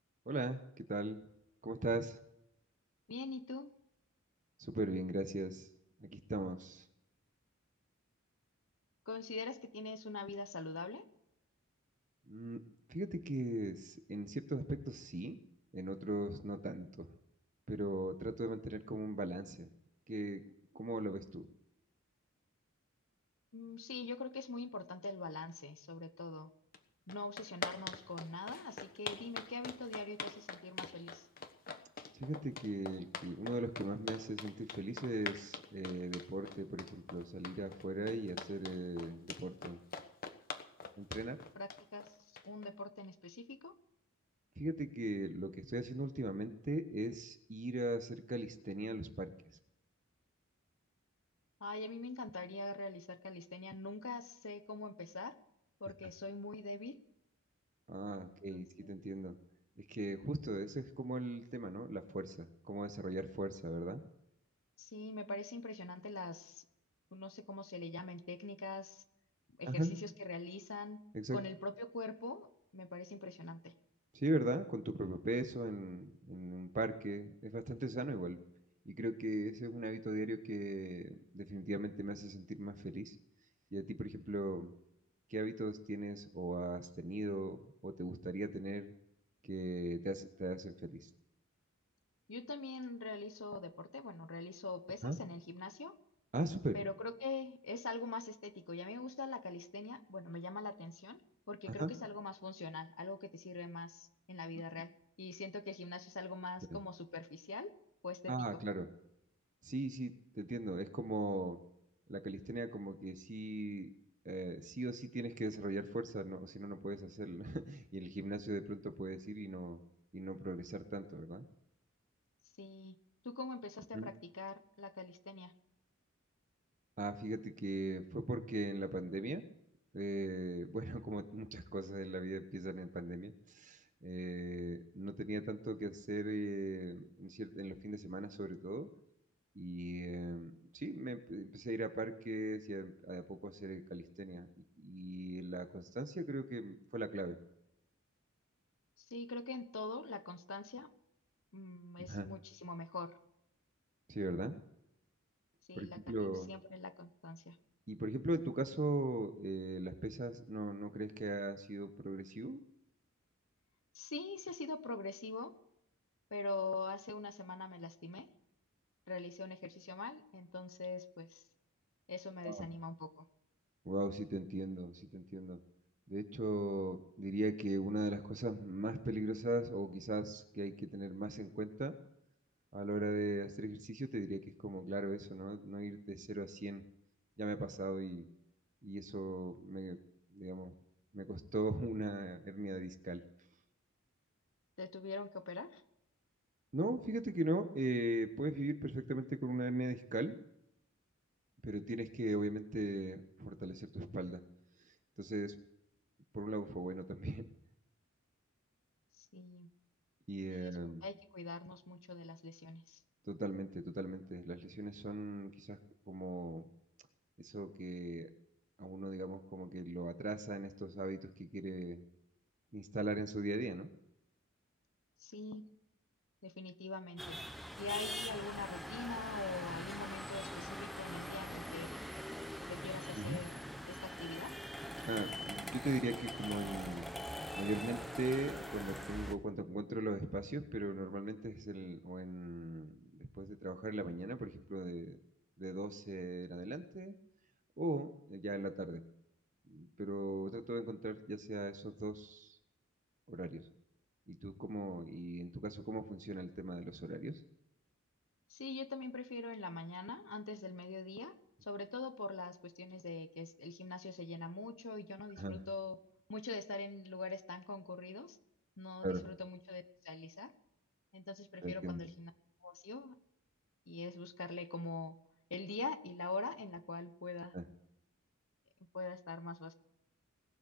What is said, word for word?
Hola, ¿qué tal? ¿Cómo estás? Bien, ¿y tú? Súper bien, gracias. Aquí estamos. ¿Consideras que tienes una vida saludable? Mm, Fíjate que s- en ciertos aspectos sí, en otros no tanto, pero trato de mantener como un balance. ¿Qué, cómo lo ves tú? Mm, sí, yo creo que es muy importante el balance, sobre todo. No obsesionarnos con nada, así que dime, ¿qué hábito diario te hace sentir más feliz? Fíjate que, que uno de los que más me hace sentir feliz es eh, deporte, por ejemplo, salir afuera y hacer eh, deporte, entrenar. ¿Practicas un deporte en específico? Fíjate que lo que estoy haciendo últimamente es ir a hacer calistenia a los parques. Ay, a mí me encantaría realizar calistenia. Nunca sé cómo empezar porque soy muy débil. Ah, ok, sí te Entonces, entiendo. Es que justo ese es como el tema, ¿no? La fuerza, cómo desarrollar fuerza, ¿verdad? sí, me parece impresionante las, no sé cómo se le llaman, técnicas, Ajá, ejercicios que realizan con exacto. el propio cuerpo. Me parece impresionante. Sí, ¿verdad? Con tu propio peso en, en un parque, es bastante sano igual. Y creo que ese es un hábito diario que definitivamente me hace sentir más feliz. Y a ti, por ejemplo, ¿qué hábitos tienes o has tenido o te gustaría tener que te hace- te hacen feliz? Yo también realizo deporte, bueno, realizo Ajá. pesas en el gimnasio, Ah, súper. pero creo que es algo más estético. Y a mí me gusta la calistenia, bueno, me llama la atención porque creo Ajá. que es algo más funcional, algo que te sirve más en la vida real. Y siento que el gimnasio es algo más Claro. como superficial o Ah, estético. claro. Sí, sí, te entiendo. Es como la calistenia, como que sí, eh, sí o sí tienes que desarrollar fuerza, no, si no, no puedes hacerlo. Y en el gimnasio de pronto puedes ir y no, y no progresar tanto, ¿verdad? Sí. ¿Tú cómo empezaste a Ujú. practicar la calistenia? Ah, fíjate que fue porque en la pandemia, eh, bueno, como muchas cosas en la vida empiezan en pandemia, eh, no tenía tanto que hacer eh, en, cier- en los fines de semana sobre todo. Y em, sí, me empe- empecé a ir a parques y a, a de a poco a hacer calistenia. Y, y la constancia creo que fue la clave. Sí, creo que en todo la constancia mm, es Ajá. muchísimo mejor. Sí, ¿verdad? Por Sí, la, ca- ejemplo, siempre la constancia. y por ejemplo, en tu caso, eh, las pesas, ¿no, no crees que ha sido progresivo? Sí, sí ha sido progresivo, pero hace una semana me lastimé, realicé un ejercicio mal, entonces pues eso me desanima un poco. Wow, sí te entiendo, sí te entiendo. De hecho, diría que una de las cosas más peligrosas o quizás que hay que tener más en cuenta a la hora de hacer ejercicio, te diría que es como, claro, eso, ¿no? No ir de cero a cien. Ya me ha pasado y, y eso me, digamos, me costó una hernia discal. ¿Te tuvieron que operar? No, fíjate que no, eh, puedes vivir perfectamente con una hernia discal, pero tienes que obviamente fortalecer tu espalda. Entonces, por un lado fue bueno también. Sí, Y sí, es mu- em, hay que cuidarnos mucho de las lesiones. totalmente, totalmente. Las lesiones son quizás como eso que a uno, digamos, como que lo atrasa en estos hábitos que quiere instalar en su día a día, ¿no? Sí, definitivamente. ¿Y hay alguna rutina o algún momento específico en el día en el que prefieras hacer Ujú. esta actividad? Ah, yo te diría que como en, mayormente cuando tengo, cuando encuentro los espacios, pero normalmente es el, o en, después de trabajar en la mañana, por ejemplo, de, de doce en adelante, o ya en la tarde. Pero trato de encontrar ya sea esos dos horarios. ¿Y tú cómo, y en tu caso, cómo funciona el tema de los horarios? Sí, yo también prefiero en la mañana, antes del mediodía, sobre todo por las cuestiones de que es- el gimnasio se llena mucho y yo no Ajá, disfruto mucho de estar en lugares tan concurridos, no claro, disfruto mucho de socializar, entonces te prefiero cuando entiendo. el gimnasio está vacío y es buscarle como el día y la hora en la cual pueda, Ah, pueda estar más vacío.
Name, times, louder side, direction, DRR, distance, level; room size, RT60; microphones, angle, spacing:
voice 1, 0.3-1.2 1.6-2.2 4.6-5.7 6.0-6.8 12.3-12.6 12.9-15.4 15.7-17.1 17.7-19.7 20.1-21.5 32.1-39.8 41.0-41.4 44.6-49.3 57.9-59.4 59.9-64.0 69.6-69.9 71.1-71.4 74.1-78.4 78.8-83.1 83.7-84.7 85.3-88.9 89.4-91.1 95.0-95.2 96.3-96.8 101.7-101.9 106.7-106.8 108.3-108.9 109.6-111.6 112.1-113.9 114.2-119.8 120.1-121.5 123.9-124.1 127.0-129.4 129.9-138.9 139.5-144.5 144.8-147.4 152.0-152.3 154.1-154.5 155.7-156.5 157.9-162.6 172.4-172.7 173.8-175.6 176.1-181.9 182.7-186.8 187.4-188.3 188.8-190.0 190.3-190.7 191.1-193.2 196.7-200.4 201.6-204.4 205.2-205.6 206.3-207.4 210.3-211.0 213.3-215.8 216.1-216.6 217.4-218.3 218.8-222.0 222.7-223.9 233.1-233.4 235.0-237.1 237.5-245.2 245.6-247.2 247.8-249.0 249.7-252.6 253.3-253.7 254.3-257.4 265.4-265.6 269.0-269.2 271.6-272.0 277.5-277.6, right 1 dB, 40° right, 10 dB, 1.1 m, -39 dB
voice 2, 3.1-3.7 9.1-11.0 23.5-26.5 27.1-31.3 41.5-42.1 42.4-43.7 51.6-55.3 55.8-57.0 58.3-58.9 64.8-66.6 67.1-69.0 69.6-71.0 71.3-72.5 72.7-73.7 92.3-95.9 96.7-101.2 101.5-104.9 105.2-107.7 108.0-108.3 122.6-123.0 123.2-125.5 149.1-150.9 151.5-153.1 154.5-154.6 155.7-157.6 163.9-165.5 166.3-168.3 169.1-171.4 172.1-173.2 194.8-195.8 209.3-209.7 210.5-213.0 225.2-225.6 226.4-227.4 227.8-231.9 232.7-233.5 233.9-234.5 258.5-261.3 261.6-266.0 266.3-268.4 268.8-270.5 271.1-272.3 272.6-273.1 273.9-275.1 275.5-277.5 278.9-279.7, left 3 dB, 75° left, 11 dB, 1.2 m, -43 dB
sound 1, 26.7-26.8 27.1-42.7, left 5 dB, 45° left, 1.2 m, -44 dB
sound 2, 227.2-239.3, equal, ahead, 0.8 m, -44 dB
19.5 x 7.3 x 8.2 m, 0.77 s
head